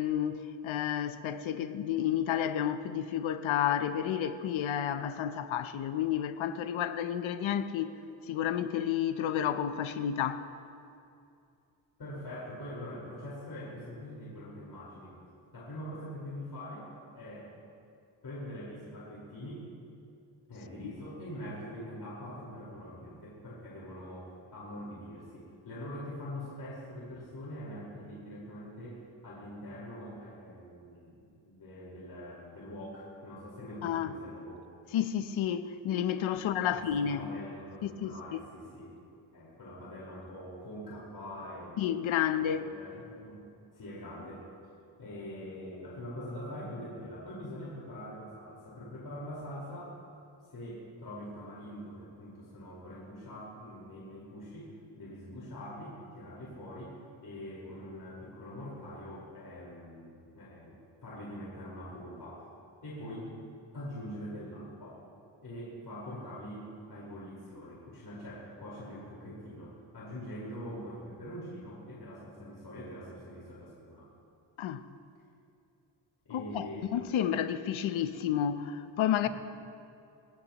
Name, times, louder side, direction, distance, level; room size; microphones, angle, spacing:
voice 1, 0.0-8.0 8.3-10.4 20.8-20.9 33.8-34.1 34.9-37.3 37.8-38.1 41.8-42.7 74.6-74.8 76.3-79.3, left 9 dB, 85° left, 0.8 m, -31 dB
voice 2, 12.0-15.2 15.5-17.5 18.2-19.7 20.5-34.6 36.6-38.9 39.3-41.8 42.2-43.4 43.7-44.5 45.0-49.9 50.5-57.0 57.2-62.5 62.8-63.4 63.7-65.0 65.4-74.1 76.2-76.9, equal, 55° left, 4.6 m, -44 dB
22.0 x 18.0 x 3.0 m
cardioid pair, 90°, 46 cm